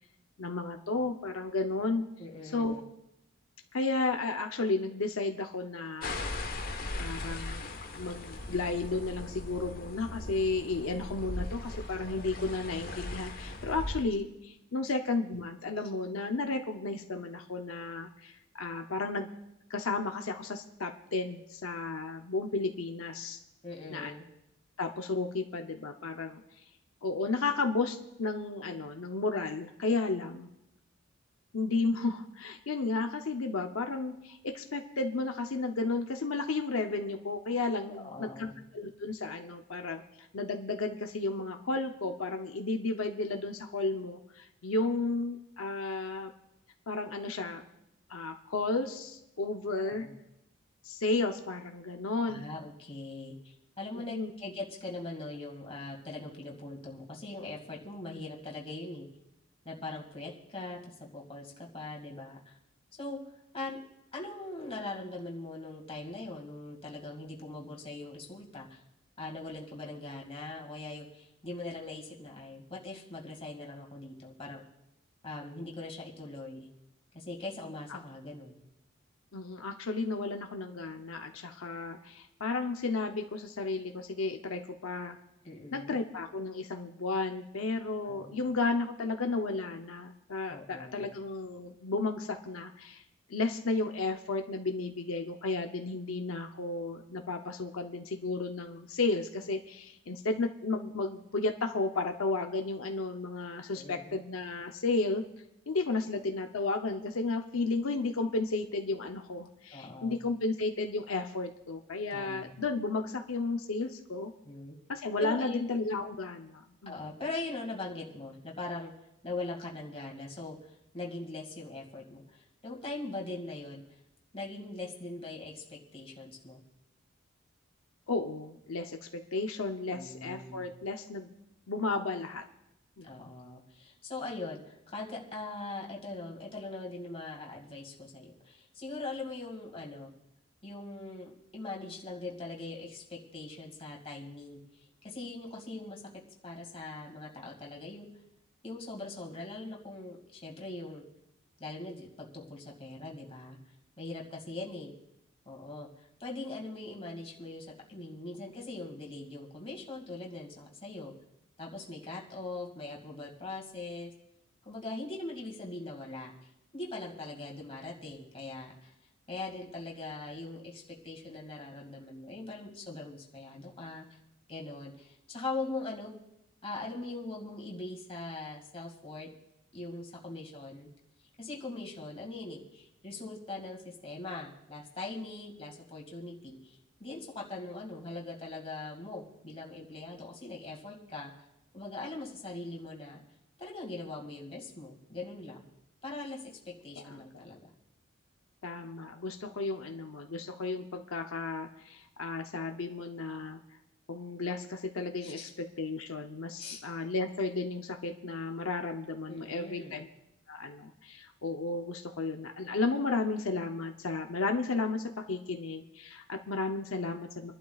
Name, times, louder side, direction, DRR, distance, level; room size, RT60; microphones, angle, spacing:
voice 1, 0.4-2.0 2.5-2.7 3.7-6.2 7.0-19.3 19.7-23.4 23.9-24.1 24.8-26.4 27.0-30.5 31.5-46.3 46.9-47.6 48.1-50.1 50.8-52.4 54.0-54.3 77.9-78.0 79.3-85.2 85.7-93.0 93.3-105.2 105.7-114.3 114.9-116.9 128.1-131.3 131.7-132.4 133.0-133.2 197.0-197.2 198.6-203.6 204.1-210.1 210.5-217.5, left 3 dB, 85° left, 5 dB, 0.7 m, -33 dB
voice 2, 2.2-2.9 23.6-24.3 38.0-38.5 49.8-50.1 52.3-59.1 59.6-62.6 63.0-63.8 64.1-68.8 69.2-74.6 75.2-76.7 77.1-78.6 85.4-86.0 88.0-88.5 90.5-91.1 103.7-104.2 109.7-110.2 112.1-112.6 114.5-114.8 115.2-115.6 116.9-118.9 119.2-124.0 124.3-126.6 129.9-130.7 133.0-140.1 140.6-146.0 146.4-148.1 148.6-151.0 151.6-153.6 154.0-154.9 155.5-161.1 161.6-164.1 164.7-168.9 169.3-174.2 174.5-176.1 176.6-179.3 179.7-180.9 181.4-191.4 191.7-193.2 193.6-195.7 196.0-197.7 205.2-205.5 206.6-206.8 209.3-210.0, left 2 dB, 30° left, -2 dB, 2.2 m, -41 dB
sound 1, 6.0-14.0, left 2 dB, 45° left, 1.1 m, -39 dB
28.0 x 11.5 x 2.4 m, 0.86 s
head